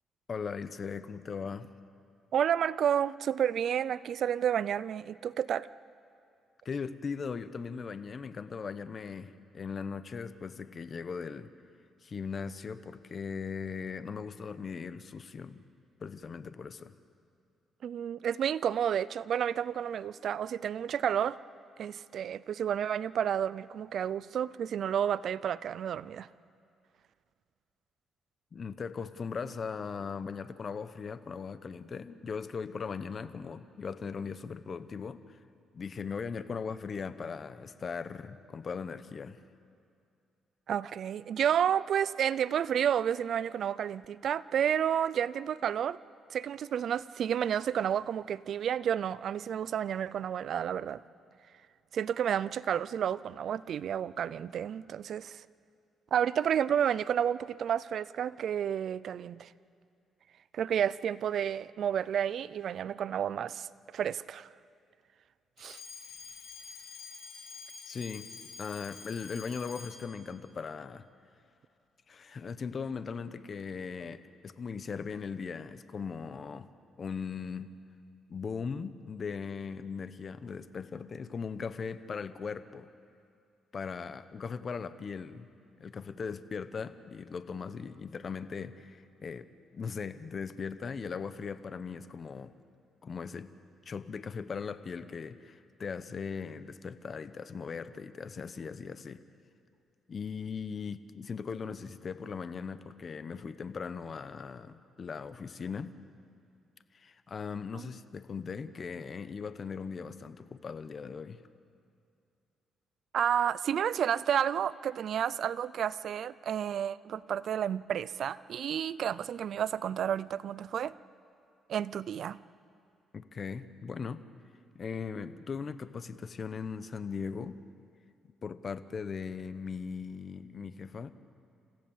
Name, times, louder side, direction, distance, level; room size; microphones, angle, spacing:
voice 1, 0.3-1.7 6.6-11.5 12.0-15.6 16.0-16.9 28.5-35.4 35.7-39.4 67.9-68.3 68.6-71.0 72.1-76.7 77.0-77.7 78.3-82.9 83.7-85.5 85.8-89.5 89.7-92.5 93.0-93.5 93.8-99.2 100.1-105.9 106.9-111.4 123.1-124.2 124.7-127.6 128.4-131.1, left 5 dB, 45° left, 0.9 m, -39 dB
voice 2, 2.3-5.7 17.8-21.4 21.8-26.3 40.7-46.0 46.3-51.0 51.9-55.4 56.1-59.5 60.5-63.7 63.9-64.5 65.6-65.8 107.7-107.9 113.1-120.9 121.7-122.4, right 9 dB, 65° right, 0.5 m, -31 dB
Alarm, 65.6-70.2, left 5 dB, 70° left, 2.8 m, -47 dB
28.0 x 15.5 x 7.3 m
cardioid pair, 90°, 0 cm